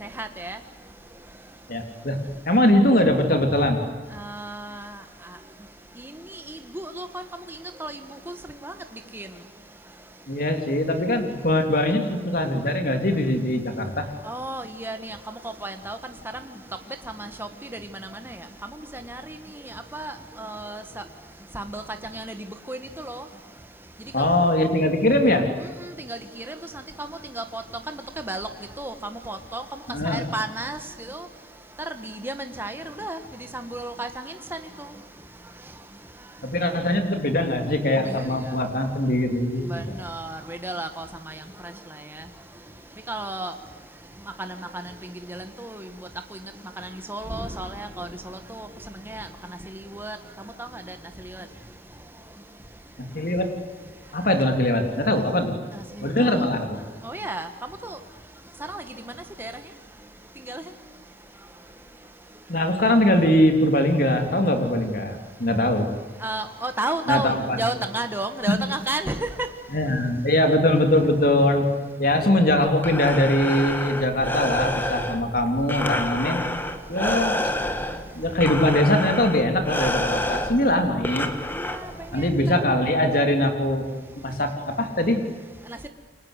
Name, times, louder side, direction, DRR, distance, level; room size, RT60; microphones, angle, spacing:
voice 1, 0.0-0.6 4.2-4.9 6.0-6.1 6.5-7.2 7.5-8.0 8.3-8.4 8.6-8.7 9.1-9.3 14.2-15.2 15.6-16.0 17.2-17.8 18.2-18.4 18.9-19.4 19.7-21.0 21.5-21.8 22.1-23.2 26.0-26.6 27.0-27.1 27.3-27.6 27.9-28.5 28.8-29.6 30.0-31.3 31.9-33.2 33.5-34.9 38.0-38.2 39.7-41.4 43.1-43.5 44.4-44.7 45.3-45.9 46.8-48.7 49.1-49.3 49.9-50.2 50.6-50.9 51.3-51.4 55.7-56.4 57.0-57.5 57.8-58.0 58.7-59.1 59.4-59.5 60.5-60.6 66.2-69.3 81.6-81.9 82.2-82.3 85.7-85.9, right 2 dB, 15° right, 7 dB, 1.6 m, -33 dB
voice 2, 1.7-2.2 2.5-3.8 10.3-14.1 24.1-25.5 29.9-30.2 36.4-40.0 53.0-53.5 54.1-55.5 56.0-56.8 62.5-65.9 67.1-67.6 69.7-71.7 72.0-76.4 76.9-77.5 78.1-81.3 82.1-83.9 84.2-85.2, left 1 dB, 55° left, 6 dB, 3.4 m, -22 dB
Breathing, 72.6-82.2, left 1 dB, 10° left, 1.7 m, -29 dB
29.5 x 24.5 x 8.2 m, 1.4 s
head